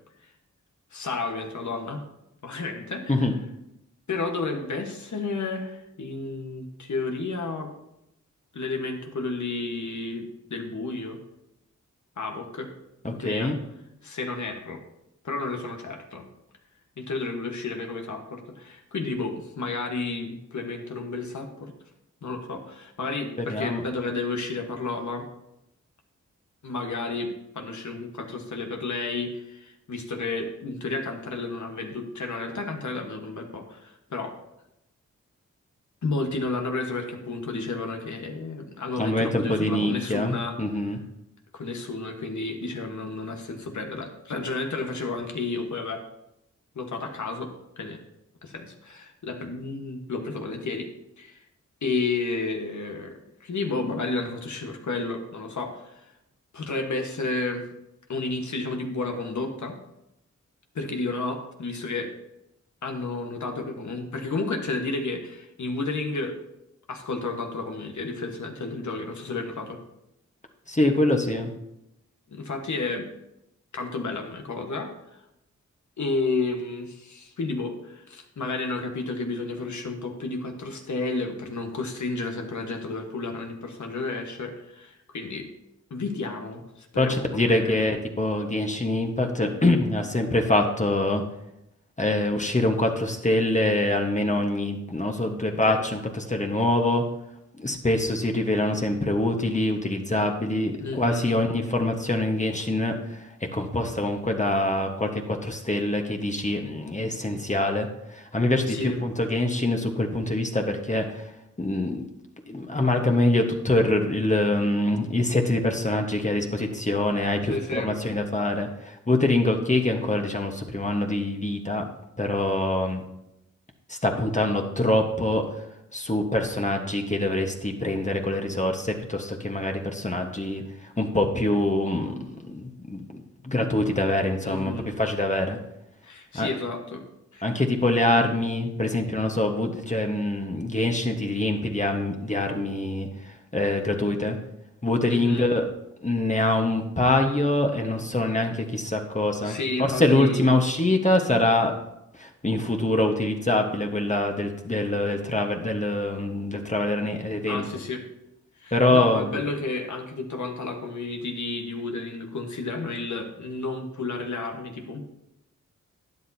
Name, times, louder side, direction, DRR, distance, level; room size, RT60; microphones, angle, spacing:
voice 1, 0.9-2.0 2.4-3.3 4.1-7.8 8.5-11.2 12.2-12.7 13.2-13.5 14.0-14.8 15.2-16.2 17.0-21.7 22.2-25.2 26.6-27.3 27.5-34.3 36.0-40.6 41.5-46.0 46.7-48.0 48.4-50.9 51.2-51.4 51.8-56.1 56.5-57.6 58.1-59.8 60.7-62.1 62.8-66.3 66.9-69.8 72.3-73.1 73.7-75.2 76.0-85.5 85.9-87.9 95.5-95.8 100.8-101.3 108.7-109.0 117.5-117.9 134.4-134.9 136.0-137.0 137.3-137.5 145.1-145.5 149.4-150.5 157.5-158.0 158.6-165.0, left 3 dB, 70° left, 4 dB, 1.4 m, -31 dB
voice 2, 13.0-13.6 23.5-23.8 39.0-41.0 70.7-71.5 87.0-91.2 92.0-97.0 97.6-103.3 103.5-111.3 111.6-112.0 112.5-121.8 122.2-123.0 123.9-125.5 125.9-130.6 131.0-135.6 136.3-136.5 137.4-144.4 144.8-145.7 146.0-151.7 152.2-157.6 158.7-159.4, left 1 dB, 25° left, 3 dB, 1.3 m, -24 dB
12.0 x 8.6 x 2.8 m, 0.85 s
cardioid pair, 45°, 31 cm